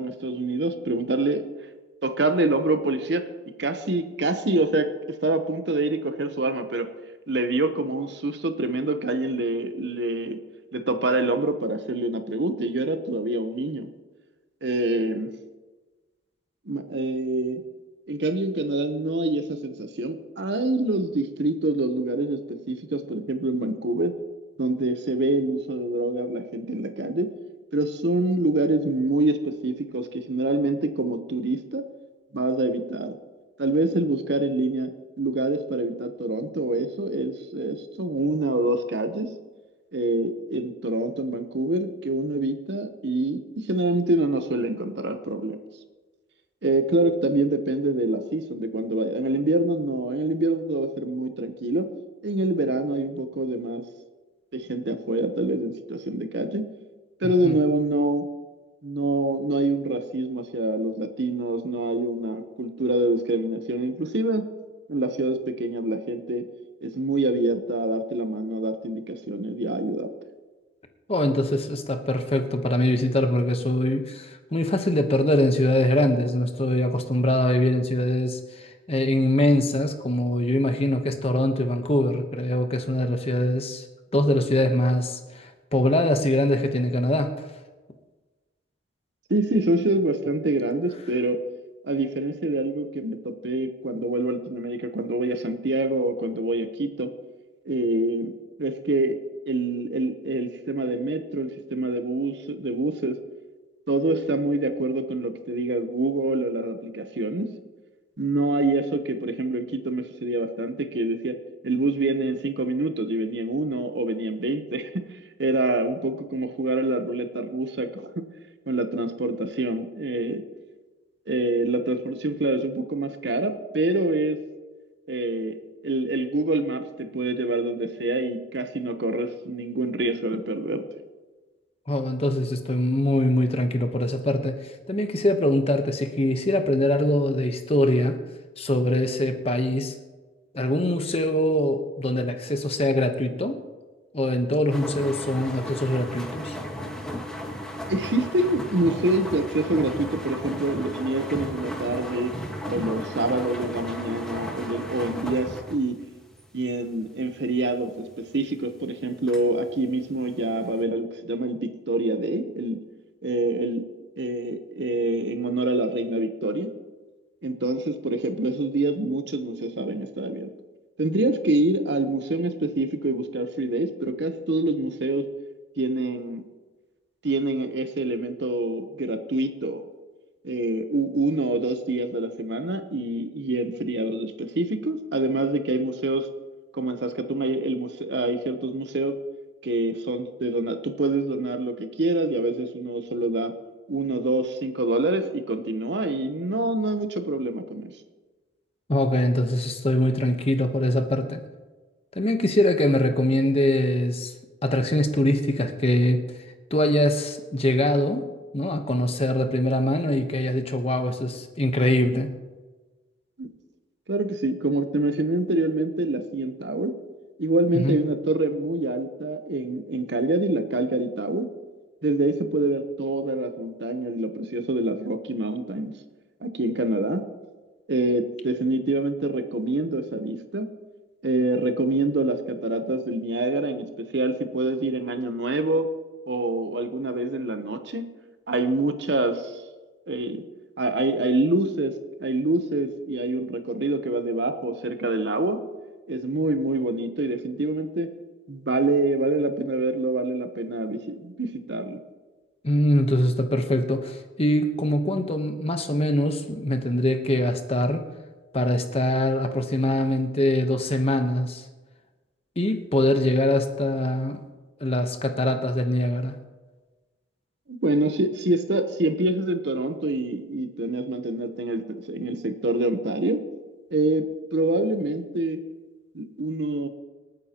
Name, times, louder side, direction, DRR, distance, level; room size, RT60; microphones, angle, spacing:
voice 1, 0.0-1.5 2.0-3.3 3.6-6.9 7.3-10.4 10.7-13.9 14.6-15.3 16.7-17.6 18.1-24.1 24.6-27.4 27.7-31.9 32.3-33.2 33.6-34.9 35.2-39.3 39.9-45.6 46.6-51.9 52.2-53.8 54.5-56.6 57.2-58.3 58.8-64.4 64.9-66.4 66.8-70.1 89.3-91.4 91.8-97.1 97.6-98.3 98.6-99.2 99.5-103.2 103.9-107.5 108.2-111.4 111.6-114.9 115.4-118.2 118.7-120.4 121.3-124.4 125.1-130.8 147.9-152.3 152.7-156.0 156.5-162.8 163.2-163.8 164.2-166.7 167.4-170.5 171.0-175.3 175.8-176.4 177.2-179.8 180.4-186.3 186.7-189.1 189.6-193.5 193.9-197.9 213.4-213.5 214.1-216.9 217.4-221.5 222.0-225.9 226.4-227.2 227.9-230.7 231.2-233.9 234.1-235.9 236.3-238.0 238.5-239.5 240.1-240.4 240.8-245.6 246.1-248.1 248.5-252.0 267.7-273.4 273.9-275.6 276.1-276.9, right 2 dB, 60° right, 9 dB, 0.9 m, -26 dB
voice 2, 71.1-83.8 84.1-87.5 131.9-138.2 138.6-139.9 140.5-143.6 144.1-146.6 198.9-201.4 202.1-204.3 204.6-206.2 206.7-208.2 208.5-212.3 217.7-218.0 252.6-258.1 258.5-261.6 262.6-264.4 264.8-266.4, left 1 dB, 30° left, 6 dB, 1.0 m, -23 dB
sound 1, 144.7-160.8, equal, 5° left, 1.5 m, -35 dB
26.0 x 9.2 x 3.0 m, 1.2 s
head